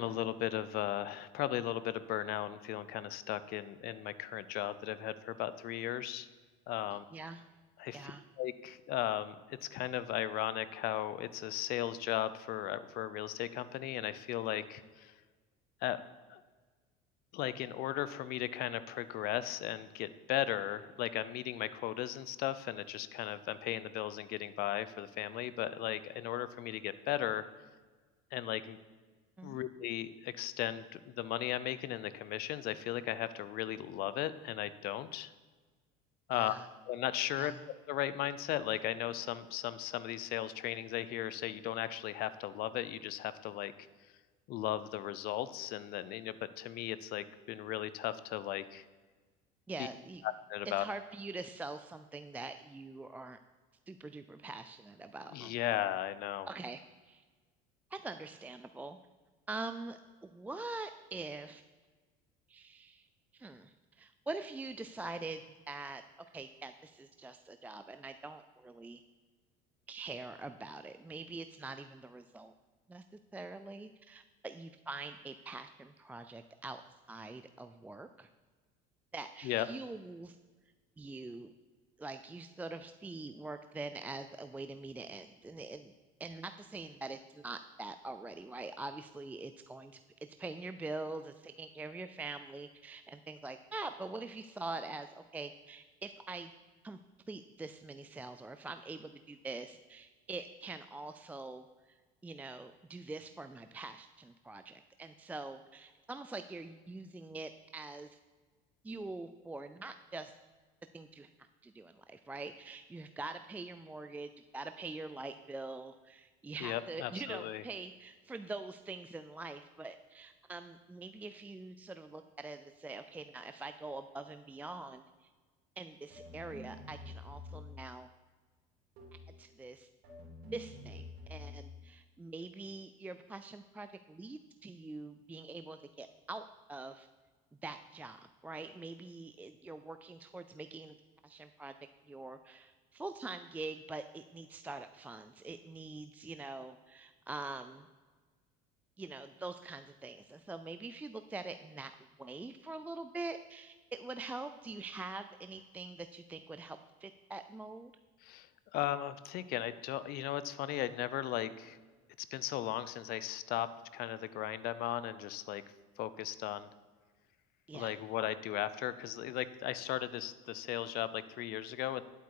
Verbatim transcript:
a little bit of uh, probably a little bit of burnout and feeling kind of stuck in in my current job that I've had for about three years. Um, Yeah. I feel Yeah. like um, it's kind of ironic how it's a sales job for a- for a real estate company, and I feel like uh, like in order for me to kind of progress and get better, like I'm meeting my quotas and stuff, and it just kind of I'm paying the bills and getting by for the family. But like in order for me to get better and like Mm. really extend the money I'm making in the commissions, I feel like I have to really love it, and I don't. Uh, Yeah. I'm not sure if Yeah. that's the right mindset. Like I know some some some of these sales trainings I hear say you don't actually have to love it. You just have to like love the results, and then you know. But to me, it's like been really tough to like be Yeah, you passionate it's about. hard for you to sell something that you aren't super duper passionate about. Yeah, I know. Okay, that's understandable. Um, what if hmm, what if you decided that, okay, yeah, this is just a job and I don't really care about it. Maybe it's not even the result necessarily, but you find a passion project outside of work that Yep. fuels you, like you sort of see work then as a way to meet an end. And and and not to saying that it's not that already, right? Obviously it's going to it's paying your bills, it's taking care of your family and things like that. But what if you saw it as, okay, if I complete this many sales or if I'm able to do this, it can also, you know, do this for my passion project. And so it's almost like you're using it as fuel for not just the things you have to do in life, right? You've got to pay your mortgage, you've got to pay your light bill, you have Yep. to, you know, Absolutely. pay for those things in life. But um, maybe if you sort of look at it and say, okay, now if I go above and beyond in this area, I can also now add to this this thing. And maybe your passion project leads to you being able to get out of that job, right? Maybe it- you're working towards making this passion project your full-time gig, but it needs startup funds. It needs, you know, um, you know, those kinds of things. And so maybe if you looked at it in that way for a little bit, it would help. Do you have anything that you think would help fit that mold? Um, I'm thinking I don't. You know, it's funny. I never like. It's been so long since I stopped kind of the grind I'm on and just like focused on Yeah. like what I do after. Because like I started this the sales job like three years ago,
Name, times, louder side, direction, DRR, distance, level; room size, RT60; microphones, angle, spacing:
voice 1, 0.0-6.3 6.7-7.0 7.8-8.1 8.4-15.1 15.8-16.0 16.3-16.4 17.3-27.4 28.3-28.8 29.4-35.3 36.3-36.5 36.9-37.5 37.9-43.7 44.5-48.8 49.8-49.9 50.2-50.8 55.3-56.5 79.4-79.7 116.6-117.6 158.2-161.8 162.3-163.7 163.9-165.6 166.0-166.7 167.7-172.0, left 13 dB, 60° left, 16 dB, 0.6 m, -36 dB
voice 2, 6.9-7.4 7.9-8.2 29.4-29.6 36.3-36.7 37.3-37.6 49.7-50.2 50.7-53.4 53.9-55.5 56.5-57.2 57.9-59.0 59.5-61.6 62.5-63.1 63.3-66.0 66.3-69.0 69.9-72.5 72.9-73.0 73.3-76.8 77.1-78.3 79.1-80.4 81.0-81.5 82.0-85.9 86.2-90.0 90.4-96.5 96.8-97.0 97.3-108.2 108.8-110.3 110.9-111.3 111.6-125.3 125.8-128.1 129.4-129.9 130.5-137.1 137.6-140.9 141.2-141.7 142.1-147.9 149.0-151.9 152.2-157.9 167.7-168.0, right 3 dB, 10° right, 9 dB, 0.4 m, -44 dB
sound 1, 126.1-127.9 129.0-129.4 130.0-131.8, left 3 dB, 70° right, 3.5 m, -48 dB
10.5 x 8.1 x 4.7 m, 1.4 s
supercardioid pair, 115°, 18 cm